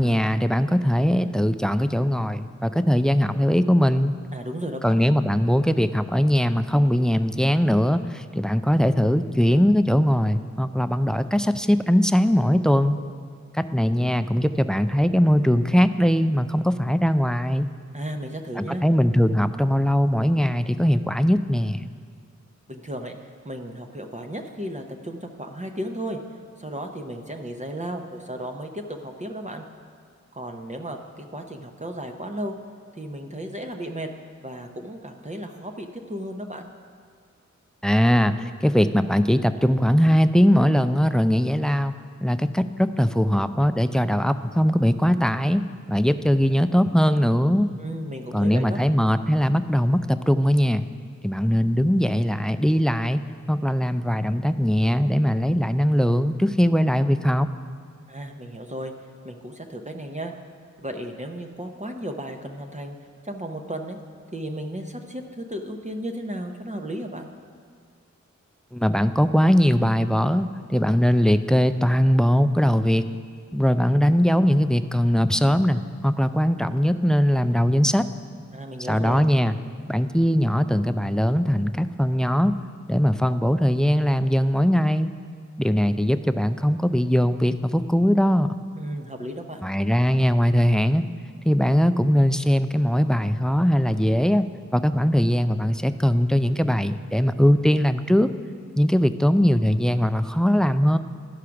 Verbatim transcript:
nhà thì bạn có thể tự chọn cái chỗ ngồi và cái thời gian học theo ý của mình. À, đúng rồi đó bạn. Còn nếu mà bạn muốn cái việc học ở nhà mà không bị nhàm chán nữa, thì bạn có thể thử chuyển cái chỗ ngồi hoặc là bạn đổi cách sắp xếp ánh sáng mỗi tuần. Cách này nha cũng giúp cho bạn thấy cái môi trường khác đi mà không có phải ra ngoài. À, mình sẽ thử Bạn có nhá. thấy mình thường học trong bao lâu mỗi ngày thì có hiệu quả nhất nè? Bình thường ấy, mình học hiệu quả nhất khi là tập trung trong khoảng hai tiếng thôi. Sau đó thì mình sẽ nghỉ giải lao rồi sau đó mới tiếp tục học tiếp đó bạn. Còn nếu mà cái quá trình học kéo dài quá lâu thì mình thấy dễ là bị mệt và cũng cảm thấy là khó bị tiếp thu hơn đó bạn. À, cái việc mà bạn chỉ tập trung khoảng hai tiếng mỗi lần á, rồi nghỉ giải lao là cái cách rất là phù hợp á, để cho đầu óc không có bị quá tải và giúp cho ghi nhớ tốt hơn nữa. Ừm, mình cũng Còn thấy nếu vậy mà đó. thấy mệt hay là bắt đầu mất tập trung ở nhà thì bạn nên đứng dậy lại, đi lại hoặc là làm vài động tác nhẹ để mà lấy lại năng lượng trước khi quay lại việc học. À, mình hiểu rồi, mình cũng sẽ thử cách này nhá. Vậy nếu như có quá nhiều bài cần hoàn thành trong vòng một tuần ấy thì mình nên sắp xếp thứ tự ưu tiên như thế nào cho nó hợp lý hả bạn? Mà bạn có quá nhiều bài vở thì bạn nên liệt kê toàn bộ cái đầu việc, rồi bạn đánh dấu những cái việc cần nộp sớm nè, hoặc là quan trọng nhất nên làm đầu danh sách. À, mình nhớ Sau đó rồi. nha, bạn chia nhỏ từng cái bài lớn thành các phần nhỏ để mà phân bổ thời gian làm dần mỗi ngày. Điều này thì giúp cho bạn không có bị dồn việc vào phút cuối đó. Ừm, hợp lý đó bạn. Ngoài ra nha, ngoài thời hạn á, thì bạn á, cũng nên xem cái mỗi bài khó hay là dễ á, vào cái khoảng thời gian mà bạn sẽ cần cho những cái bài để mà ưu tiên làm trước những cái việc tốn nhiều thời gian hoặc là khó làm hơn.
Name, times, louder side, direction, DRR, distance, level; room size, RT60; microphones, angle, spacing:
voice 1, 0.0-4.1 4.8-13.0 13.5-17.7 18.6-21.9 37.8-41.9 42.2-47.7 48.3-50.9 51.2-53.2 53.5-57.5 68.7-73.0 73.5-78.0 78.9-79.5 79.9-82.5 82.9-85.1 85.6-88.5 89.6-91.0 91.4-94.5 94.7-98.3 98.8-101.0, equal, ahead, 11 dB, 0.3 m, -20 dB
voice 2, 4.3-4.8 17.9-18.8 22.7-26.2 26.6-29.6 30.3-32.5 32.9-34.1 34.4-36.7 47.8-48.8 58.1-58.9 59.2-60.3 60.8-63.0 63.2-64.0 64.3-67.3 78.5-79.2 88.8-89.7, right 1 dB, 25° right, 4 dB, 0.7 m, -34 dB
12.0 x 4.9 x 5.9 m, 2.1 s
wide cardioid pair, 50°, 30 cm